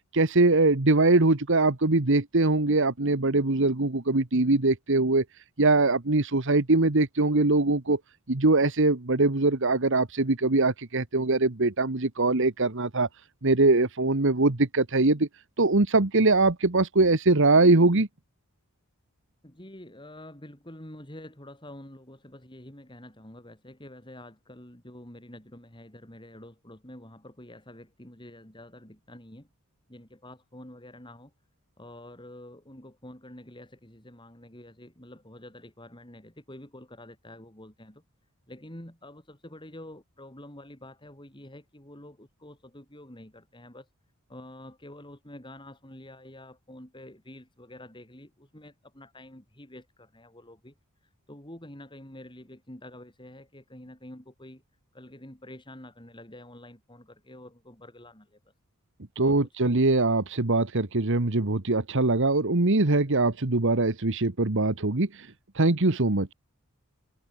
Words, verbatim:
कैसे अ, डिवाइड हो चुका है। आप कभी देखते होंगे अपने बड़े-बुज़ुर्गों को कभी टीवी देखते हुए या अपनी सोसाइटी में देखते होंगे लोगों को, ये जो ऐसे बड़े-बुज़ुर्ग अगर आपसे भी कभी आके कहते होंगे, "अरे बेटा मुझे कॉल एक करना था, मेरे फ़ोन में वो दिक्कत है, ये दिक" तो उन सब के लिए आपके पास कोई ऐसी राय होगी? जी अ, बिल्कुल मुझे थोड़ा-सा उन लोगों से बस यही मैं कहना चाहूँगा वैसे कि वैसे आजकल जो मेरी नज़रों में है इधर मेरे अड़ोस-पड़ोस में, वहाँ पर कोई ऐसा व्यक्ति मुझे ज़्यादातर दिखता नहीं है, जिनके पास फ़ोन वग़ैरह ना हो और उनको फ़ोन करने के लिए ऐसे किसी से माँगने की ऐसी मतलब बहुत ज़्यादा रिक्वायरमेंट नहीं रहती, कोई भी कॉल करा देता है वो बोलते हैं तो। लेकिन अब सबसे बड़ी जो प्रॉब्लम वाली बात है वो ये है कि वो लोग उसको सदुपयोग नहीं करते हैं, बस अ, केवल उसमें गाना सुन लिया या फ़ोन पे रील्स वगैरह देख ली, उसमें अपना टाइम भी वेस्ट कर रहे हैं वो लोग भी। तो वो कहीं न कहीं मेरे लिए भी एक चिंता का विषय है कि कहीं न कहीं उनको कोई कल के दिन परेशान ना करने लग जाए ऑनलाइन फ़ोन करके और उनको बरगला ना ले बस, तो और कुछ नहीं। चलिए आपसे बात करके जो है मुझे बहुत ही अच्छा लगा और उम्मीद है कि आपसे दोबारा इस विषय पर बात होगी। Thank you so much.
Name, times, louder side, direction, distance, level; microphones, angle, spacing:
voice 1, 0.1-5.2 5.6-8.0 8.3-13.1 13.4-15.3 15.6-18.1 59.2-65.1 65.5-66.3, right 2 dB, 60° right, 1.4 m, -22 dB
voice 2, 19.4-29.5 29.9-31.3 31.8-38.0 38.5-43.9 44.3-50.7 51.3-54.6 54.9-58.4 59.2-59.7, left 1 dB, 20° left, 5.3 m, -47 dB
head